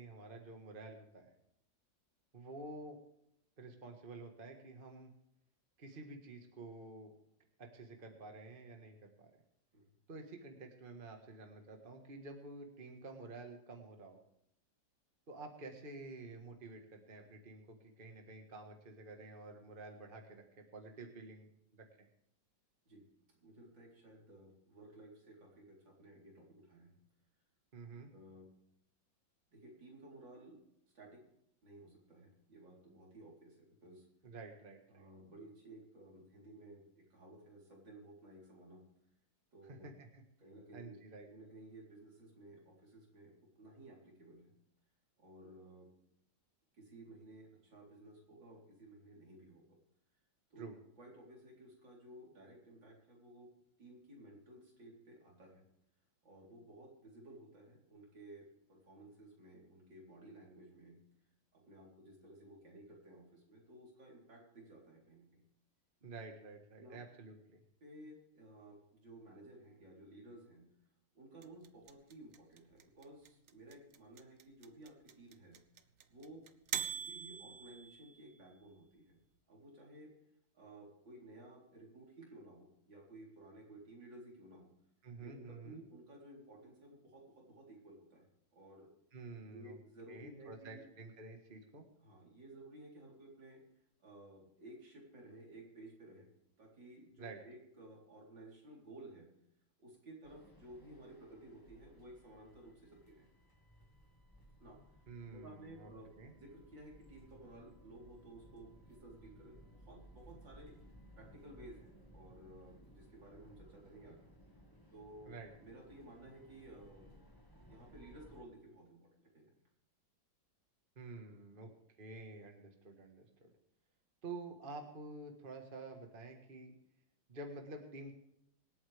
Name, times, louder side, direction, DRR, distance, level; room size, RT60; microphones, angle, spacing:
voice 1, 0.0-1.3 2.3-3.0 3.6-5.1 5.8-7.1 7.6-9.3 10.1-14.2 15.3-21.5 22.0-22.1 27.7-28.1 34.2-35.1 39.7-40.2 40.7-41.3 50.6-50.8 66.0-67.6 85.0-85.8 89.1-89.7 90.1-91.8 97.2-97.4 105.1-105.9 106.2-106.3 115.2-115.5 120.9-121.7 122.0-123.5 124.2-126.7 127.3-128.1, right 3 dB, 30° right, 3 dB, 1.7 m, -50 dB
voice 2, 23.4-27.0 27.9-28.5 29.5-30.6 30.9-31.2 31.6-34.1 34.9-38.8 39.5-39.9 40.4-44.5 45.2-45.9 46.7-49.8 50.5-50.7 51.0-53.5 53.8-55.7 56.2-61.0 61.5-65.4 66.8-67.0 67.8-70.7 71.1-75.6 76.1-76.5 76.9-79.2 79.5-80.1 80.5-84.7 85.2-88.3 88.5-88.9 89.4-90.8 92.0-93.6 94.0-96.3 96.6-99.3 99.8-103.3 104.6-104.8 105.3-110.7 111.2-114.2 114.9-115.3 115.6-117.2 117.7-119.1 119.3-119.4, right 1 dB, 75° right, -3 dB, 4.6 m, -56 dB
oven turn on beep, 71.4-78.4, right 8 dB, 55° right, 1.1 m, -43 dB
sound 1, 100.2-118.4, equal, 10° left, 1.4 m, -61 dB
26.0 x 8.7 x 3.5 m, 0.79 s
omnidirectional pair, 2.0 m